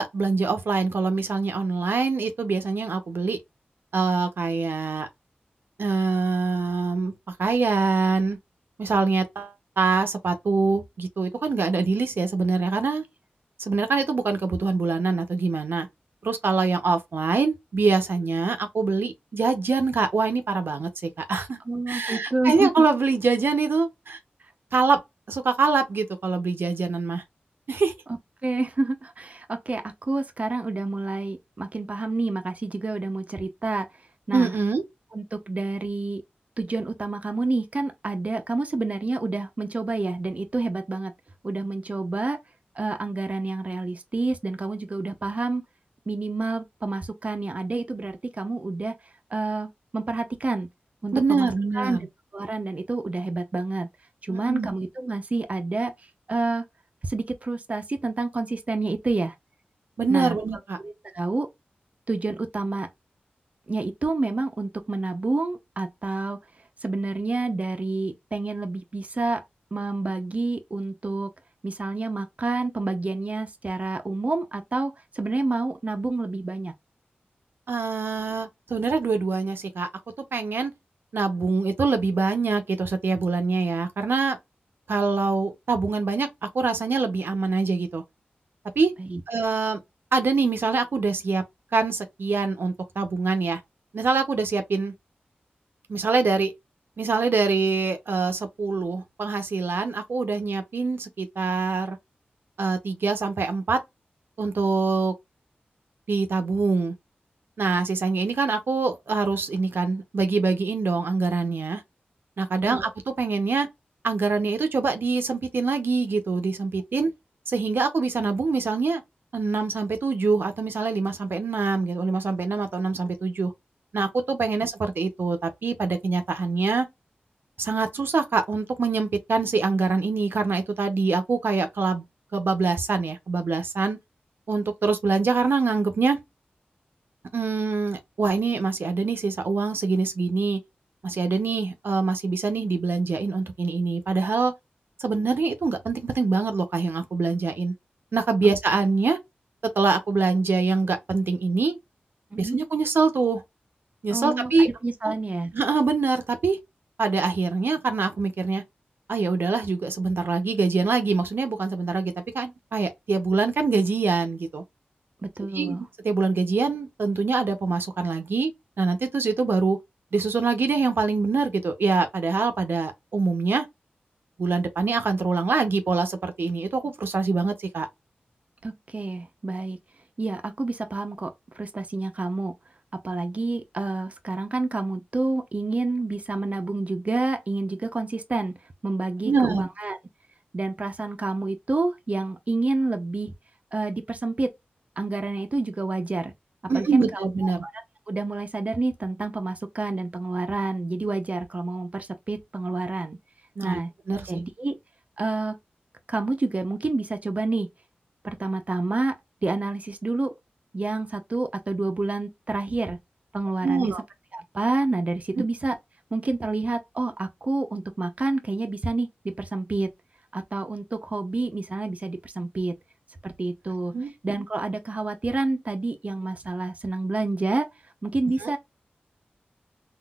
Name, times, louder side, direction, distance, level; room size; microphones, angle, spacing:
voice 1, 0.0-3.4 3.9-5.1 5.8-7.1 7.4-8.4 8.8-13.0 13.6-15.9 16.2-21.6 21.9-24.2 24.7-25.0 25.3-27.2 27.7-27.9 34.3-34.8 51.1-52.0 54.3-54.7 60.0-60.8 77.7-79.9 80.3-80.7 81.1-84.4 84.9-88.0 88.8-88.9 89.3-89.8 90.1-91.4 91.7-93.6 93.9-94.9 95.9-96.5 97.0-102.0 102.6-103.8 104.4-105.1 106.1-106.9 107.6-111.8 112.4-113.7 114.0-117.1 117.5-119.0 119.3-123.5 123.9-126.9 127.6-132.0 132.3-134.0 134.5-136.2 137.3-140.6 141.0-144.5 145.0-147.7 148.1-149.2 149.8-151.8 152.4-153.4 154.0-154.7 155.0-155.1 155.5-156.6 157.0-158.6 159.1-164.6 165.5-165.8 166.0-168.5 168.8-169.8 170.1-173.7 174.4-177.9 189.2-189.6 196.7-197.6 203.6-203.8 204.1-204.4 213.6-214.0 215.4-215.5 223.9-224.1 228.4-228.5, right 4 dB, 75° right, 0.7 m, -24 dB
voice 2, 21.7-22.9 28.1-33.9 34.3-34.5 35.1-36.2 36.6-41.1 41.4-42.4 42.7-45.6 46.1-49.0 49.3-50.7 51.0-52.0 52.3-53.9 54.2-56.6 57.0-59.3 60.1-60.4 60.8-61.5 62.1-62.9 63.7-66.4 66.8-69.4 69.7-71.3 71.6-76.7 89.0-89.2 112.7-112.9 152.3-152.6 154.1-154.5 154.8-155.5 165.2-165.8 178.6-179.8 180.2-182.6 182.9-188.6 188.8-190.0 190.5-193.3 193.7-194.5 195.0-196.3 196.7-197.7 198.1-203.2 203.6-203.9 204.3-204.8 205.2-205.6 206.1-207.7 208.2-210.3 210.7-213.0 213.3-213.9 214.3-215.8 216.1-219.9 220.3-222.7 223.2-223.9 224.2-227.7 228.0-228.6, right 3 dB, 40° right, 0.6 m, -28 dB
3.8 x 2.5 x 2.3 m
wide cardioid pair, 100°, 4 cm